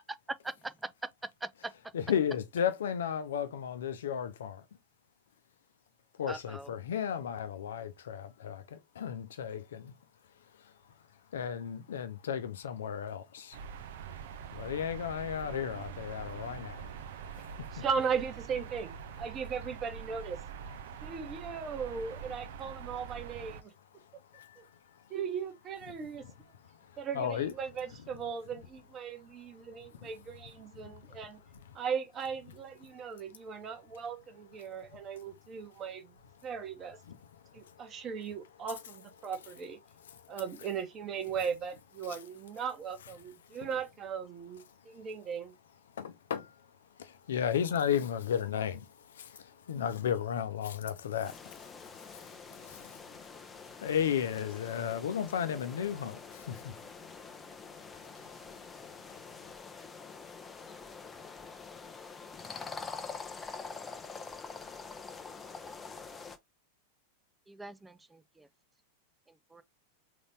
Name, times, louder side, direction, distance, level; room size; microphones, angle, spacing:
voice 1, 1.9-4.6 6.2-9.9 10.5-10.7 11.3-13.6 14.1-14.2 14.5-17.8 24.0-24.7 26.2-27.5 29.9-30.1 30.8-31.2 31.5-31.8 34.6-35.0 36.4-36.5 37.1-38.0 40.1-40.4 42.1-42.2 43.6-43.7 46.0-56.9 57.2-57.3 58.1-58.4 58.6-59.2, left 8 dB, 60° left, 0.7 m, -35 dB
voice 2, 6.3-6.7 67.5-68.5 69.5-69.6, right 2 dB, 10° right, 0.4 m, -43 dB
sound 1, 13.5-23.6, right 7 dB, 55° right, 0.6 m, -44 dB
voice 3, 17.7-18.9 19.2-20.4 21.0-23.7 25.1-26.2 27.0-31.4 31.7-36.1 36.4-37.0 37.5-39.8 40.3-45.5, right 6 dB, 30° right, 1.1 m, -37 dB
sound 2, 51.2-66.4, left 4 dB, 15° left, 0.8 m, -46 dB
3.9 x 3.0 x 3.3 m
figure-of-eight pair, 90°, 0 cm